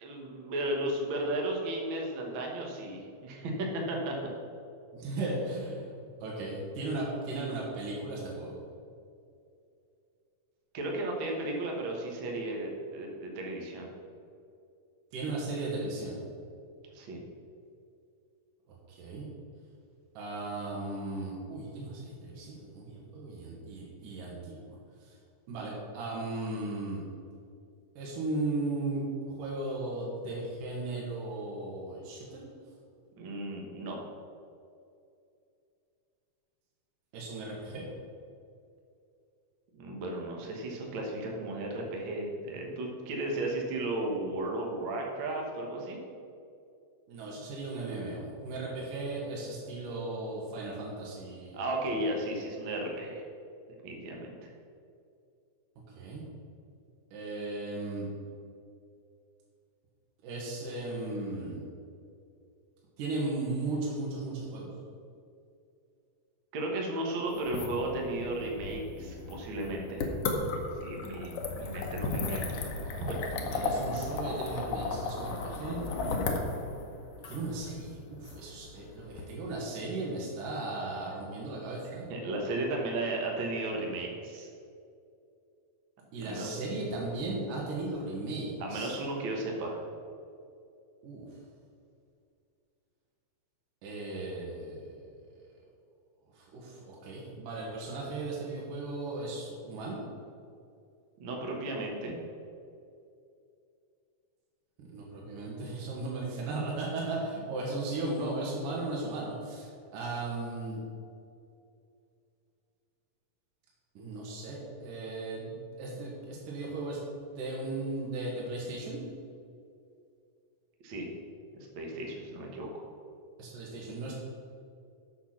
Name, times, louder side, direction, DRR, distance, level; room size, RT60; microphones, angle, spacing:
voice 1, 0.0-4.1 10.7-13.9 16.9-17.2 33.2-34.0 39.7-46.0 51.5-53.2 53.8-54.5 66.5-70.0 70.8-72.6 73.0-73.2 81.8-84.5 86.2-86.6 88.6-89.8 101.2-102.2 120.8-121.1 121.5-122.8, right 1 dB, 55° right, 0 dB, 1.5 m, -34 dB
voice 2, 4.9-5.9 6.2-8.5 15.1-16.2 18.9-19.3 20.1-24.8 25.0-25.1 25.5-27.0 28.0-32.5 37.1-37.8 47.1-51.6 56.0-56.2 57.1-58.1 60.2-61.6 63.0-64.7 73.4-75.8 77.3-82.1 86.1-89.0 91.0-91.3 93.8-95.0 96.3-100.0 104.8-110.8 114.0-117.0 117.3-119.0 123.4-124.2, right 2 dB, 75° right, -4 dB, 3.1 m, -36 dB
sound 1, 67.3-79.2, left 3 dB, 65° left, 1.5 m, -35 dB
8.3 x 6.4 x 5.9 m, 2.5 s
omnidirectional pair, 3.8 m